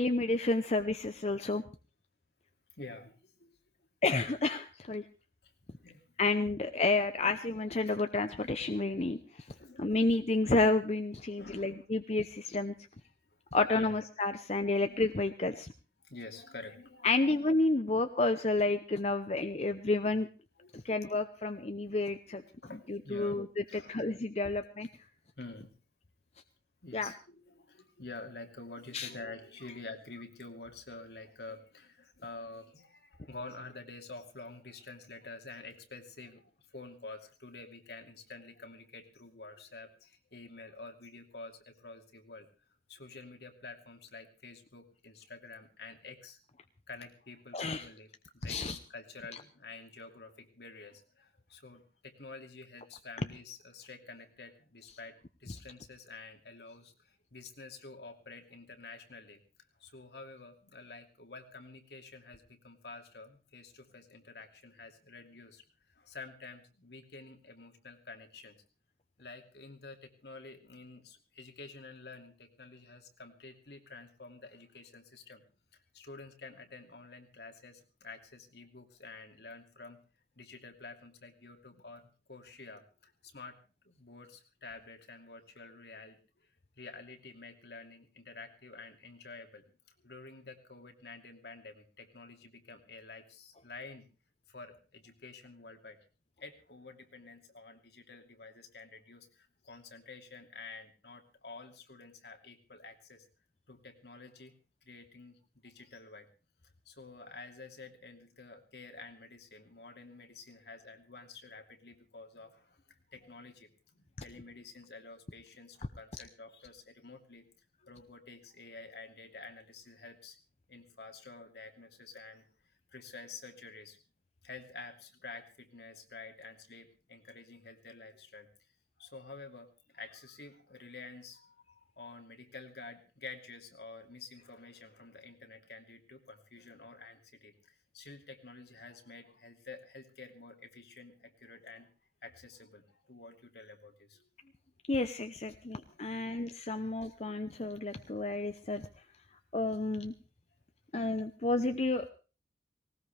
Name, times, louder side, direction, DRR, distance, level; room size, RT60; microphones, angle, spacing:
voice 1, 0.0-1.6 4.0-5.0 6.2-9.2 9.8-12.7 13.5-15.7 17.0-20.3 20.8-22.4 22.9-23.5 23.7-24.9 26.9-27.1 28.9-29.1 47.5-47.8 48.5-48.8 144.9-148.8 149.5-150.1 150.9-152.1, left 2 dB, 35° left, 8 dB, 0.7 m, -30 dB
voice 2, 2.7-3.5 3.8-3.9 5.4-6.5 7.3-7.5 9.3-10.0 11.2-11.9 13.3-13.4 13.7-14.0 14.3-15.0 15.5-15.6 16.0-17.2 19.2-19.6 20.6-21.2 22.3-23.4 23.7-24.0 25.4-25.7 26.8-42.5 42.9-46.4 46.9-59.4 59.8-68.6 69.2-75.4 75.7-80.0 80.4-83.6 83.8-86.5 86.8-89.6 90.0-94.1 94.5-96.0 96.4-103.3 103.7-104.5 104.8-106.3 106.9-117.5 117.8-120.4 120.7-122.5 122.9-124.0 124.4-128.5 129.0-141.9 142.2-144.3 145.9-146.2 146.7-147.0, left 3 dB, 70° left, 5 dB, 2.5 m, -49 dB
19.0 x 19.0 x 3.4 m, 0.34 s
head